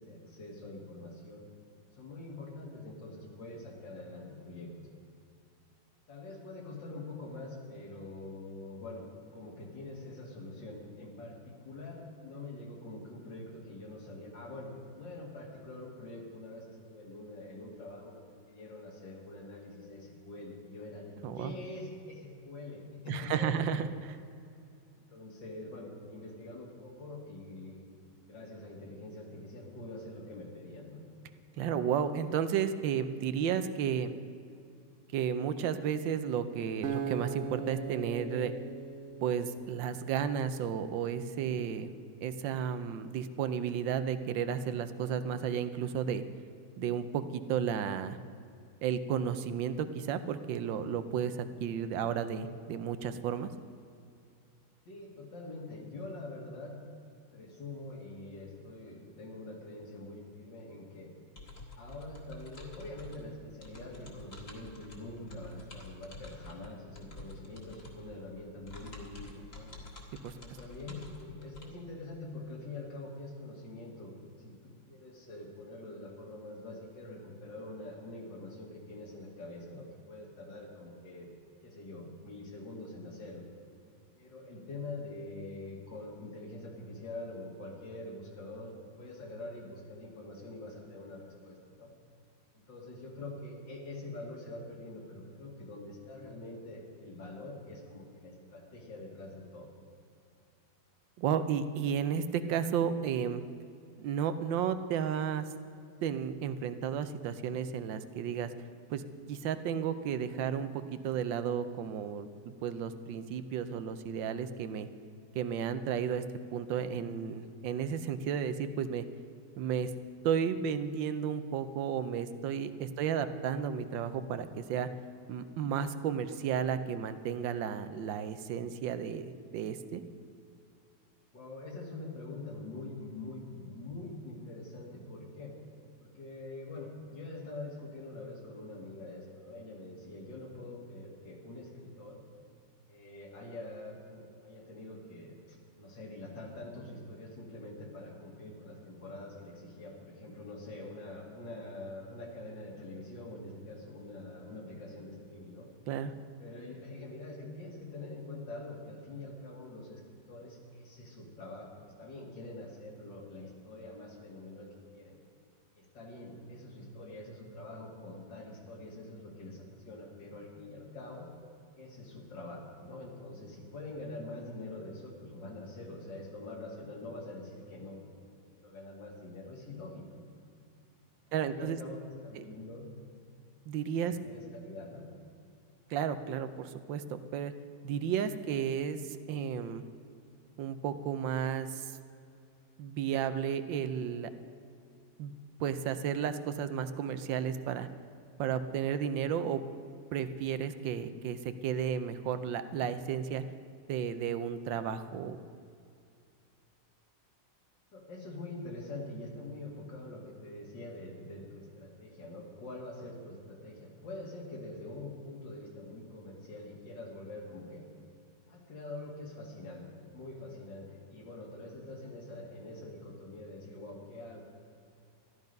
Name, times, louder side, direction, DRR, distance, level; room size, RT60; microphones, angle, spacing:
voice 1, 0.0-1.4 1.9-4.9 6.1-23.6 25.1-27.8 28.3-31.0 54.9-56.7 57.3-61.1 61.7-69.9 70.3-81.3 81.6-83.4 84.1-91.9 92.5-99.7 131.3-135.6 136.0-142.2 142.9-155.7 156.4-160.0 160.3-165.1 165.7-171.3 171.7-178.0 178.6-180.2 181.3-182.9 183.9-185.1 207.9-217.8 218.5-224.4, left 2 dB, 75° left, -1 dB, 2.7 m, -45 dB
voice 2, 21.2-21.5 23.1-24.2 31.6-34.1 35.1-38.5 39.2-41.9 42.2-46.2 46.8-48.2 48.8-53.5 70.2-70.3 101.2-103.4 104.0-105.5 106.0-108.5 108.9-109.0 109.3-114.9 115.3-116.2 116.5-119.0 119.6-119.9 120.2-124.9 125.3-130.0 155.9-156.1 181.3-181.8 182.4-182.5 183.7-184.2 185.9-187.5 187.8-189.8 190.6-191.9 192.8-194.3 195.2-195.3 195.6-197.9 198.4-199.6 200.1-203.4 203.9-205.4, right 8 dB, 85° right, 11 dB, 1.4 m, -33 dB
Acoustic guitar, 36.8-40.0, right 5 dB, 65° right, 0.6 m, -39 dB
sound 1, 61.4-71.6, left 1 dB, 45° left, 2.0 m, -49 dB
13.5 x 12.0 x 5.3 m, 2.5 s
omnidirectional pair, 2.0 m